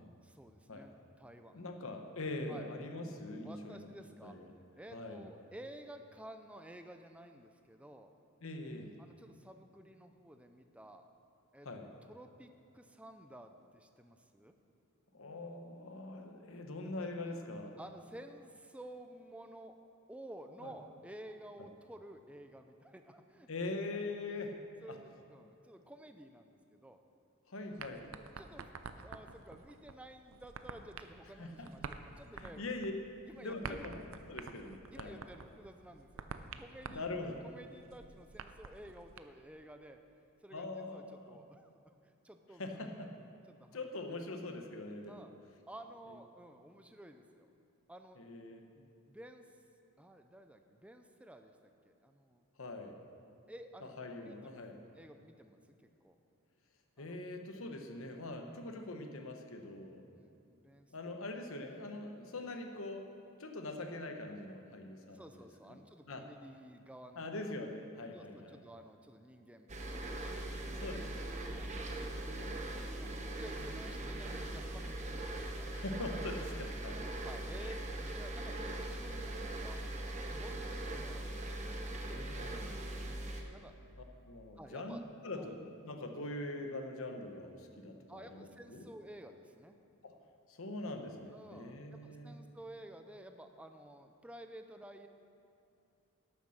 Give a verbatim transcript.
そうですね、はい、台湾なんか、えーはい、あります？私ですか、はい、えーとはい、映画館の映画じゃないんですけど、えー、あのちょっとサブクリの方で見た、えーとはい、トロピックサンダーって知ってます？おえー、どんな映画ですか？あの戦争ものをの映画を撮る映画みたいな、えー、それちょっとコメディなんですけど、はいはい、ちょっとあそっか見てないんだったらじゃあちょっと他のにしましょう。ちょっとね、いえいえ今言ってる今言ってる複雑なんですよ。コメディコメディタッチの戦争映画を撮る映画で、それが実はちょっとちょっとちょっとちょっと面白そうですけどね。うん、あのうん面白いですよ。あの、えー、ベンスあ誰だっけベン・ステラーでしたっけ？あのはいえあのはい、映画見てます結構。えーとそうですね、まあちょこちょこ見てますけど、あのあれですよね、あのそんなにこうちょっと情けない感じの俳優さん。そうそうそう、あのちょっとコメディ側の。あですよね。はい。ちょっとあのちょっと人間。そうです。本当ですね。ジャンルだとなんかどういう映画のジャンルがお好きだと？あ、やっぱ戦争映画ですね。あ、そうなんですね。うん、やっぱ戦争映画でやっぱあのプライベートライ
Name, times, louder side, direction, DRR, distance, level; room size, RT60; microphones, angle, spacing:
voice 1, 0.0-1.7 2.5-2.7 3.4-4.4 4.8-8.1 9.0-11.1 11.5-14.5 17.2-17.4 17.8-19.8 20.1-23.5 23.9-24.0 24.3-24.5 24.8-27.0 27.9-28.1 28.4-28.7 29.0-32.6 33.3-33.8 34.2-34.4 34.9-36.3 36.6-37.1 37.4-40.0 40.4-43.8 45.1-45.3 45.7-47.5 47.9-48.2 48.7-49.5 50.0-52.5 53.5-53.9 54.2-54.7 54.9-56.2 57.0-57.2 60.1-61.1 65.1-67.2 68.1-70.5 71.5-71.7 72.3-75.7 76.6-79.8 80.1-82.7 83.1-83.7 84.6-85.0 85.4-85.5 88.1-89.8 91.3-95.1, right 1 dB, 5° right, 6 dB, 0.5 m, -53 dB
voice 2, 1.5-3.9 4.2-4.5 4.9-5.3 8.4-8.9 11.6-11.9 15.1-17.8 20.6-20.7 21.6-21.7 23.5-24.6 24.9-25.0 27.5-28.1 31.4-31.7 32.4-32.9 33.4-35.2 36.9-37.4 40.5-41.4 42.6-43.1 43.7-45.2 48.2-48.6 52.6-53.0 54.0-54.8 57.0-60.0 60.9-63.1 63.4-65.2 65.7-65.8 66.1-66.3 67.2-68.6 70.7-72.0 72.4-72.5 75.7-77.0 77.6-77.7 82.1-82.8 84.2-85.0 85.2-88.8 90.0-90.2 90.5-92.4, left 2 dB, 65° left, 4 dB, 1.1 m, -43 dB
sound 1, 27.8-39.2, right 5 dB, 65° right, 0.5 m, -49 dB
sound 2, 69.7-83.4, right 1 dB, 35° right, 1.0 m, -40 dB
11.5 x 8.3 x 6.4 m, 2.6 s
head